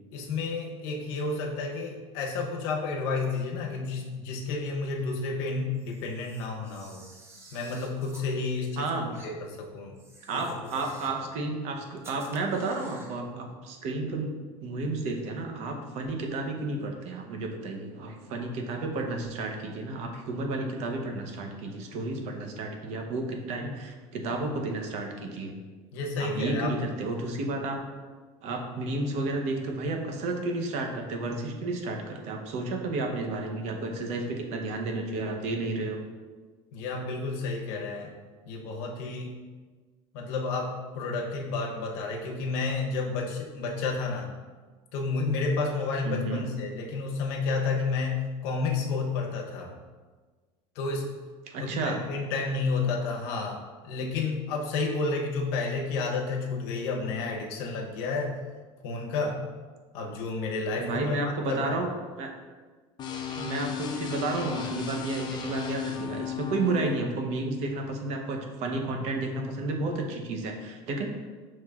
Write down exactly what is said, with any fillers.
इसमें एक ये हो सकता है कि ऐसा कुछ आप एडवाइस दीजिए ना कि जिस जिसके लिए मुझे दूसरे पे डिपेंडेंट ना होना हो। मैं मतलब खुद से ही इस चीज़ को हाँ, ये कर सकूँ। ठीक है। आप आप आप स्क्रीन आप स्क आप मैं बता रहा हूँ आपको, आप आप स्क्रीन पे मूवीज़ देखते हैं ना, आप फ़नी किताबें क्यों नहीं पढ़ते हैं? आप मुझे बताइए। आप फ़नी किताबें पढ़ना स्टार्ट कीजिए ना, आप ह्यूमर वाली किताबें पढ़ना स्टार्ट कीजिए, स्टोरीज़ पढ़ना स्टार्ट कीजिए, आप वो कि टाइम किताबों को देना स्टार्ट कीजिए। ये सही आप कह ये रहे हैं क्यों नहीं आप। करते? और दूसरी बात, आप आप मीम्स वगैरह देखते हो, भाई आप कसरत क्यों नहीं स्टार्ट करते? वर्जिश क्यों नहीं स्टार्ट करते? आप सोचा कभी आपने इस बारे में कि आपको एक्सरसाइज पे कितना ध्यान देना चाहिए और आप दे नहीं रहे हो? ये आप बिल्कुल सही कह रहे हैं। ये बहुत ही मतलब आप प्रोडक्टिव बात बता रहे हैं, क्योंकि मैं जब बच बच्चा था ना, तो मु- मेरे पास मोबाइल हम्म बचपन हम्म। से है, लेकिन उस समय क्या था कि मैं कॉमिक्स बहुत पढ़ता था। तो इस अच्छा। उतना स्क्रीन टाइम नहीं होता था। हाँ, लेकिन अब सही बोल रहे कि जो पहले की आदत है छूट गई है, अब नया एडिक्शन लग गया है फोन का। अब जो मेरे लाइफ को भाई मैं बर्बाद आपको कर बता रहा रहा है। हूँ, मैं मैं आपको एक चीज बता रहा हूँ, ये बात, ये मेरी बात याद रखिएगा, इसमें कोई बुराई नहीं है। आपको मीम्स देखना पसंद है, आपको फनी कंटेंट देखना पसंद है, बहुत अच्छी चीज है। लेकिन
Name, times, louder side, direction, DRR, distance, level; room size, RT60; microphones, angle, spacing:
voice 1, 0.1-7.1 7.5-8.9 9.2-10.0 10.3-10.5 25.9-26.9 36.7-38.1 38.5-39.4 40.1-44.3 44.9-49.8 50.8-51.1 51.6-58.4 58.8-59.4 59.9-61.8, left 3 dB, 80° left, 0 dB, 0.8 m, -31 dB
Camera, 5.7-8.3 9.1-9.3 9.9-11.2 12.0-13.2, right 2 dB, 20° right, 0.5 m, -51 dB
voice 2, 8.8-9.1 10.3-14.3 14.6-25.5 26.2-27.8 28.4-36.0 46.0-46.4 51.5-52.0 60.8-61.9 62.2-62.3 63.4-71.1, right 2 dB, 55° right, 3 dB, 0.7 m, -32 dB
sound 1, 63.0-67.0, left 8 dB, 35° left, 0.5 m, -35 dB
6.3 x 3.0 x 2.3 m, 1.4 s
cardioid pair, 135°, 13 cm